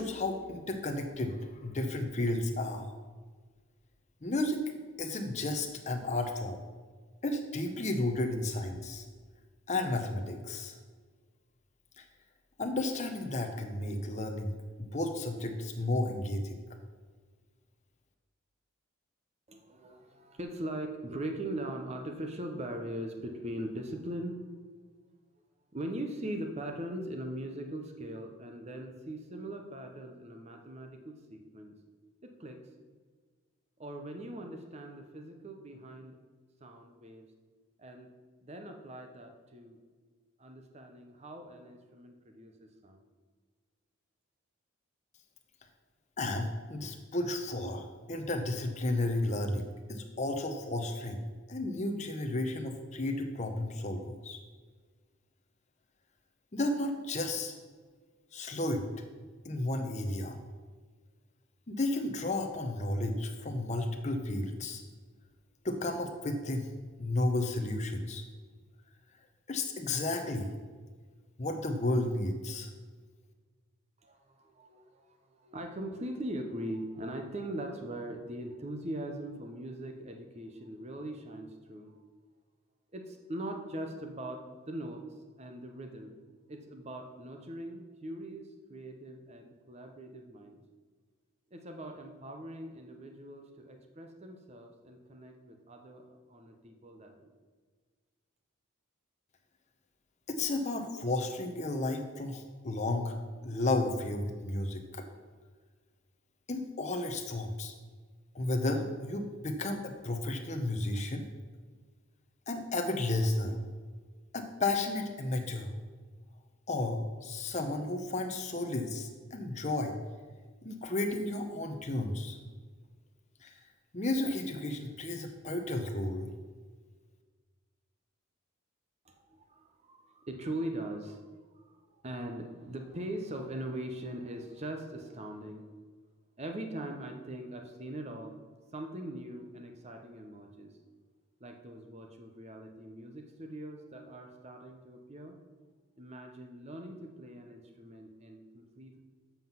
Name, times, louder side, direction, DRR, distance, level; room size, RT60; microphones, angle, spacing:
voice 1, 0.0-2.9 4.2-4.6 5.0-6.6 7.2-9.1 9.7-10.8 12.0-12.1 12.6-14.5 14.8-16.6 46.2-51.2 51.5-54.4 56.5-57.5 58.3-58.9 59.4-60.4 61.7-64.8 65.6-66.7 67.0-68.2 69.5-70.5 71.4-72.7 100.3-103.1 103.4-105.1 106.5-107.7 108.3-111.3 112.5-113.6 114.3-115.7 116.7-119.9 120.6-122.4 123.4-123.6 123.9-126.3, left 2 dB, 30° left, 5 dB, 0.7 m, -33 dB
voice 2, 19.5-24.4 25.7-31.8 32.2-32.6 33.8-36.2 36.6-37.2 37.8-38.1 38.4-39.8 40.4-43.0 74.0-75.0 75.4-81.9 82.9-85.0 85.4-86.2 86.5-90.6 91.5-97.3 129.1-131.2 131.5-131.8 132.0-135.7 136.4-138.4 138.7-140.7 141.4-145.4 146.0-149.0, right 1 dB, 30° right, 5 dB, 0.7 m, -41 dB
7.5 x 5.7 x 5.7 m, 1.5 s
head